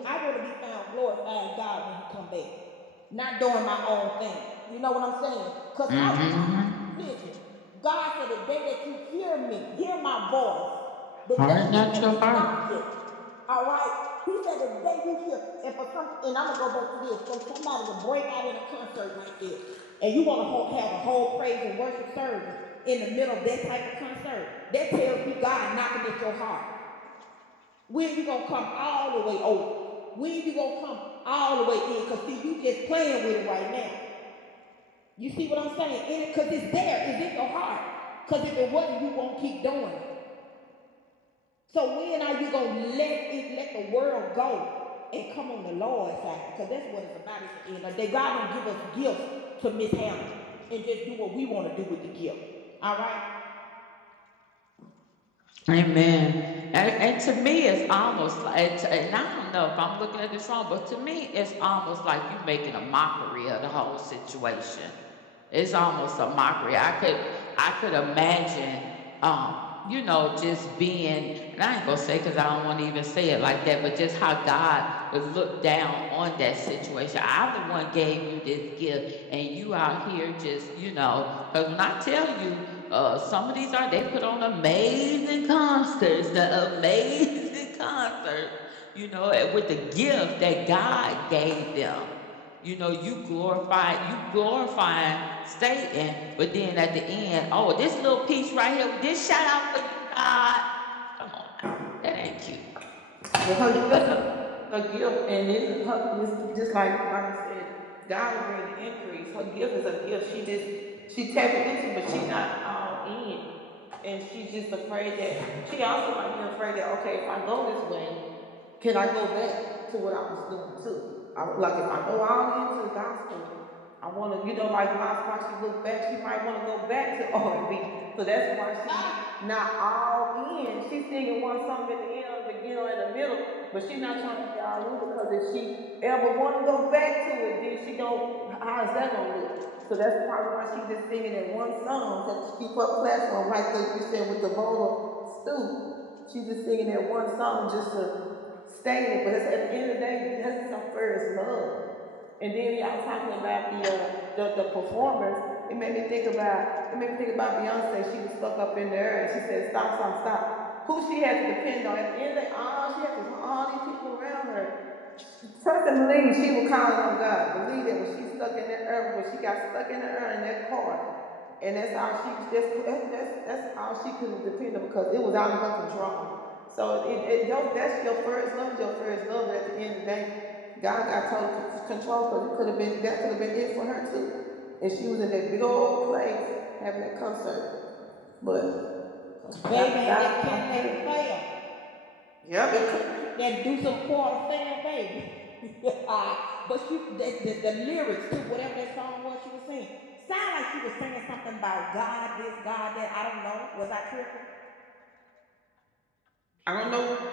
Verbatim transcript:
I want to be found glorifying God when he come back. Not doing my own thing. You know what I'm saying? Because mm-hmm. listen, God said the day that you hear me, hear my voice, the day that you hear it. All right? He said the day you hear, and for some, and I'm going to go back to this, so somebody will break out in a concert like this, and you want to have a whole praise and worship service in the middle of that type of concert, that tells me God knocking at your heart. When you going to come all the way over? When you going to come all the way in? Because see, you just playing with it right now. You see what I'm saying? Because it's there. It's in your heart. Because if it wasn't, you won't keep doing it. So when are you going to let it, let the world go and come on the Lord's side? Because that's what it's about at the end of the day. God don't give us gifts to mishandle and just do what we want to do with the gift. All right? Amen. And, and to me, it's almost like, and I don't know if I'm looking at this wrong, but to me, it's almost like you making a mockery of the whole situation. It's almost a mockery. I could, I could imagine, um, you know, just being, and I ain't gonna say because I don't want to even say it like that, but just how God would look down on that situation. I'm the one gave you this gift, and you out here just, you know, because when I tell you, uh, some of these are, they put on amazing concerts, the amazing concert, you know, with the gift that God gave them. You know, you glorify, you glorifying Satan, but then at the end, oh, this little piece right here, this shout out for you, God. Come on now, that ain't cute. Because her gift, and it's, her, just like I said, God will bring the increase. Her gift is a gift. She just, she tapping into, but she's not all in. And she's just afraid that, she also might be afraid that, okay, if I go this way, can I go back to what I was doing too? I, like if I go all into the gospel, I want to, you know, like last time she looked back, she might want to go back to R and B. So that's why she's not all in. She's singing one song at the end, the beginning, or in the middle, but she's not trying to be all in because if she ever want to go back to it, then she go, how is that going to look? So that's probably why she's just singing that one song to keep her platform, like you said with the Vola Stew. She's just singing that one song just to stay in, but it's, at the end of the day, that's our first love. And then y'all talking about the, uh, the the performers. It made me think about it made me think about Beyonce. She was stuck up in there and she said, "Stop, stop, stop." Who she had to depend on? At the end of the day, all she had to all these people around her. Trust and believe she was calling on God. Believe that when she stuck in that earth, when she got stuck in the earth in that car, and that's all she that's that's that's all she could depend on because it was out of her control. So it, it, yo, that's your first love, your first love. But at the end of the day, God got total control because it could have been that could have been it for her too. And she was in that big old place having that concert. But baby, that can't let it fail. Yep, it could. That do some quarter fail, baby. uh, but she, the, the, the lyrics to whatever that song was she was singing, sound like she was singing something about God, this, God, that. I don't know. Was I tripping? I don't know.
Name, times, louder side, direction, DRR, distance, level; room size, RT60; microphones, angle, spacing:
voice 1, 0.0-2.5 3.1-6.5 6.9-7.3 7.8-10.7 11.3-12.8 13.5-13.9 14.3-22.5 22.8-26.6 27.9-29.6 30.1-31.0 31.2-34.0 35.2-37.8 38.3-40.0 41.7-44.7 45.1-49.2 49.6-50.4 50.7-52.4 52.8-53.2 54.8-54.9 128.9-129.2 189.4-191.5 192.7-193.0 193.4-195.3 195.6-196.4 196.7-199.9 200.3-204.4, left 3 dB, 25° left, 0 dB, 0.5 m, -29 dB
voice 2, 5.9-6.8 11.4-12.4 55.7-56.4 56.7-64.9 65.5-67.2 67.6-68.8 69.2-69.5 69.8-74.8 75.1-81.2 81.5-82.6 82.9-92.1 92.6-95.2 95.6-100.6 101.2-101.5 102.0-102.6 103.9-104.2 134.1-134.4 153.8-154.0, left 7 dB, 85° left, 7 dB, 0.5 m, -25 dB
voice 3, 103.2-104.0 104.7-107.7 108.1-110.6 111.1-113.4 113.9-118.2 118.8-119.5 119.9-121.0 121.4-123.5 124.0-127.8 128.2-129.0 129.4-133.4 133.7-135.7 136.0-139.5 139.9-144.9 145.5-145.7 146.3-148.1 148.8-151.8 152.4-154.1 154.4-155.4 155.7-156.6 156.9-160.4 160.8-164.7 165.2-171.0 171.6-176.3 176.8-180.3 180.8-184.3 184.8-186.4 186.8-187.6 188.4-188.7 189.7-190.2 190.5-190.9 192.4-193.0 206.7-207.0, equal, 10° right, -3 dB, 1.3 m, -28 dB
10.5 x 4.5 x 3.4 m, 2.6 s
cardioid pair, 90°, 20 cm